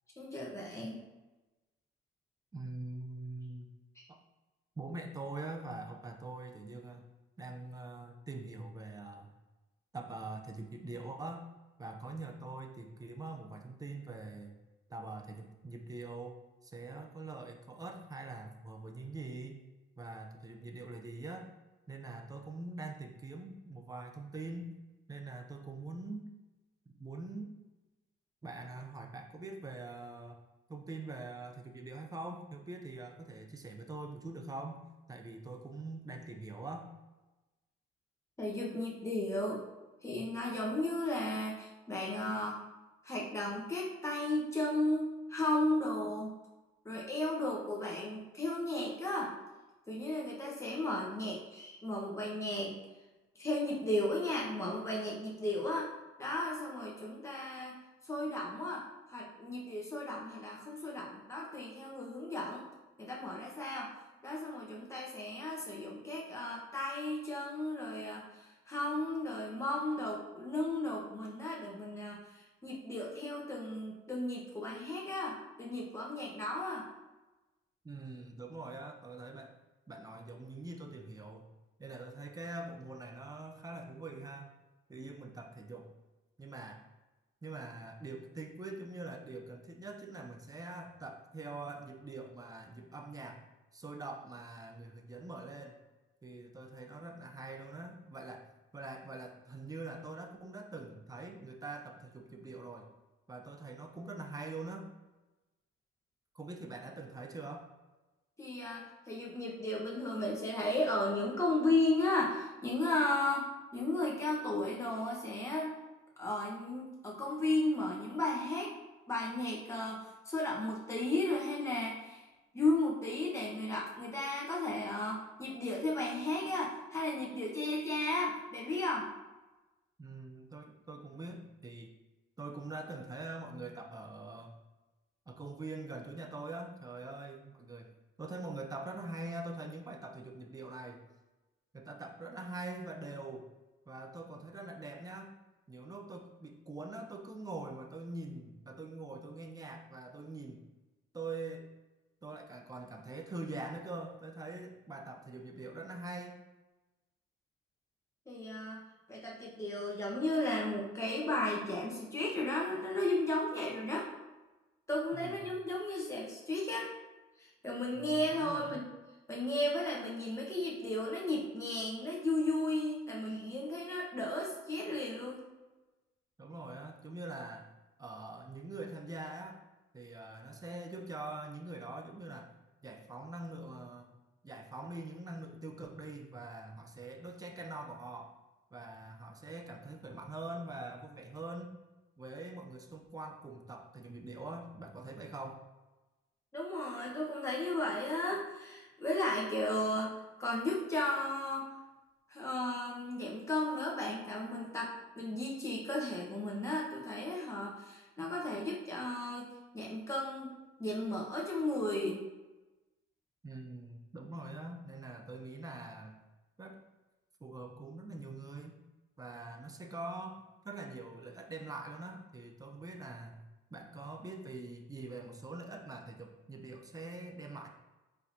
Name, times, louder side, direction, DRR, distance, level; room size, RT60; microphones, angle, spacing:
voice 1, 0.2-1.0 38.4-39.6 40.0-42.6 43.0-46.3 46.8-49.3 49.9-52.7 53.3-55.9 56.2-57.8 58.0-62.6 63.0-63.9 64.2-76.8 108.4-115.7 116.2-118.7 119.1-122.2 122.5-129.1 158.3-158.8 159.1-164.1 164.9-166.9 167.4-168.8 169.3-175.4 196.5-200.1 200.4-201.7 202.3-209.5 209.7-210.5 210.8-212.2, left 1 dB, 15° left, -3 dB, 1.2 m, -35 dB
voice 2, 2.5-3.7 4.1-4.2 4.8-7.1 7.4-9.3 9.9-11.5 11.8-14.6 14.9-19.6 20.0-21.5 21.9-24.7 25.1-26.3 26.9-27.5 28.4-30.4 30.7-34.8 35.1-36.9 77.8-79.5 79.9-81.5 81.8-84.5 84.9-85.9 86.4-86.8 87.4-93.4 93.7-95.8 96.2-102.9 103.3-104.9 106.3-107.7 130.0-131.9 132.4-134.6 135.3-137.9 138.2-141.0 141.7-143.5 143.9-145.3 145.7-150.6 151.1-151.7 152.2-156.4 165.1-165.5 167.9-168.8 176.4-177.7 178.0-179.6 179.9-182.5 182.8-184.2 184.4-188.4 188.7-191.7 192.2-195.6 213.4-216.2 216.6-216.8 217.4-218.8 219.2-223.4 223.7-227.7, right 2 dB, 20° right, 4 dB, 0.6 m, -44 dB
4.3 x 3.8 x 2.8 m, 1.1 s
cardioid pair, 90°, 20 cm